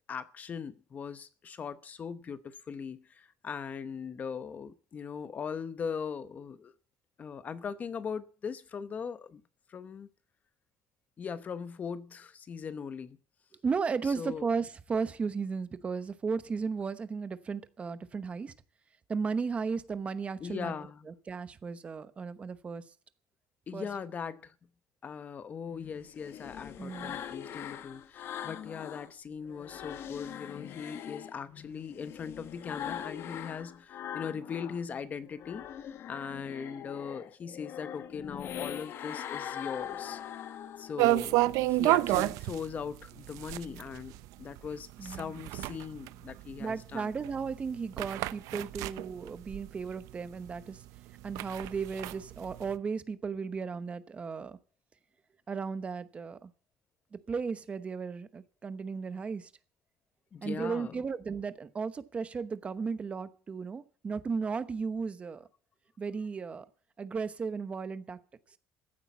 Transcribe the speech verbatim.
action was shot so beautifully. And uh, you know all the uh, uh, I'm talking about this from the from yeah, from fourth season only. No, it was the So first first few seasons, because the fourth season was, I think, a different uh, different heist. The money heist, the money actual money, yeah, the cash was uh, on, the- on the first first. yeah, that uh oh yes, yes, I, I got confused in between. But yeah, that scene was so good. You know, he is actually in front of the camera and he has, you know, revealed his identity. And uh, he says that okay, now all of this is yours. A So flapping he dog door. actually throws out the money, and that was some scene that he has That done. that is how I think he got people to be in favor of them, and that is and how they were just al- always people will be around that uh, around that uh, the place where they were uh, continuing their heist, and they were in Yeah, favor of them. That also pressured the government a lot to, you know, not to not use uh, very uh, aggressive and violent tactics.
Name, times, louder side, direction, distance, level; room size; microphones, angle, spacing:
voice 1, 0.1-2.4 2.7-6.7 7.2-9.4 9.7-10.1 11.2-13.2 14.2-14.5 20.4-21.1 23.7-24.5 25.0-40.2 40.8-44.1 44.4-47.1 60.3-61.0, left 6 dB, 30° left, 0.8 m, -40 dB
voice 2, 13.6-18.5 19.1-20.7 21.1-22.8 23.7-23.9 26.8-27.2 45.0-45.3 46.6-50.8 51.2-54.6 55.5-56.5 57.1-59.5 60.4-65.5 66.0-66.7 67.0-68.2, right 5 dB, 20° right, 0.9 m, -35 dB
sound 1, 25.7-29.1 29.5-34.9 35.2-41.1, left 10 dB, 45° left, 1.1 m, -42 dB
sound 2, 41.0-50.1 50.5-50.6 51.0-52.7, right 17 dB, 80° right, 0.7 m, -30 dB
15.0 x 8.5 x 8.4 m
cardioid pair, 165°, 6 cm